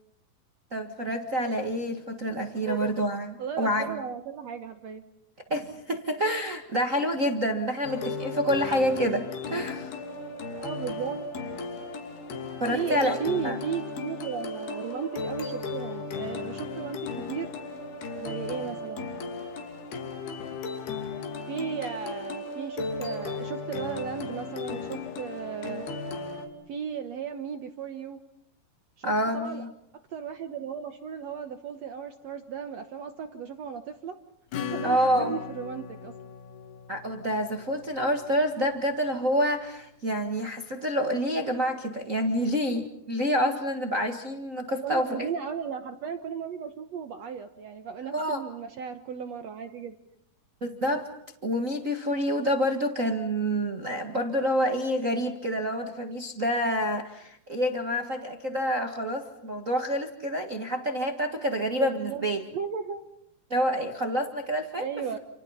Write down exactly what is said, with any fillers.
طب اتفرجتي على ايه الفترة الأخيرة برضو عن والله بتفرج وعن على كذا حاجة حرفيا. ده حلو جدا، ده احنا متفقين في كل حاجة كده. اه بالظبط. اتفرجتي في على في في كتير رومانتك قوي شفتهم، آه، وشفت رومانتك كتير. زي ايه مثلا؟ في آه، في شفت آه، شفت لا لا لاند مثلا، شفت آه، في اللي هي مي بيفور يو. شفت اه طبعا مين. اكتر واحد اللي هو مشهور اللي هو The Fault in Our Stars، ده من الافلام اصلا كنت بشوفها وانا طفله. فده بيحببني في اه الرومانتك اصلا. ده The Fault in Our Stars ده بجد اللي هو يعني حسيت اللي ليه يا جماعة كده، يعني ليه ليه أصلا نبقى عايشين قصة أو والله في حزينه الآخر. قوي، انا حرفيا كل مره بشوفه بعيط، يعني بقى نفس اه المشاعر كل مره عادي جدا. بالظبط. ومي بيفور يو ده برضو كان برضو اللي هو ايه غريب كده، لو ما تفهميش ده ايه يا جماعة، فجأة كده خلاص الموضوع خلص كده، يعني حتى النهاية بتاعته كانت غريبة بالنسبة بالظبط. لي. اللي هو ايه، خلصنا كده الفيلم. ايوه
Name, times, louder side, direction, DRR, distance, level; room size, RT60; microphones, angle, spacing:
voice 1, 0.7-4.0 5.5-9.9 12.6-13.6 29.0-29.7 34.8-35.4 36.9-45.3 48.1-48.4 50.6-51.1 51.4-62.4 63.5-64.9, equal, 45° right, 4 dB, 1.0 m, -28 dB
voice 2, 3.4-5.0 10.6-11.3 12.7-17.5 18.2-19.1 21.5-25.9 26.7-28.2 29.0-29.6 29.9-34.2 34.7-36.1 44.8-50.0 61.7-62.3 62.5-63.0 64.8-65.2, right 7 dB, 65° right, 8 dB, 1.8 m, -35 dB
sound 1, 7.8-26.5, left 3 dB, 85° left, 4.7 m, -35 dB
Acoustic guitar / Strum, 34.5-38.8, left 7 dB, 65° left, 2.4 m, -39 dB
30.0 x 28.5 x 5.7 m, 0.77 s
omnidirectional pair, 4.4 m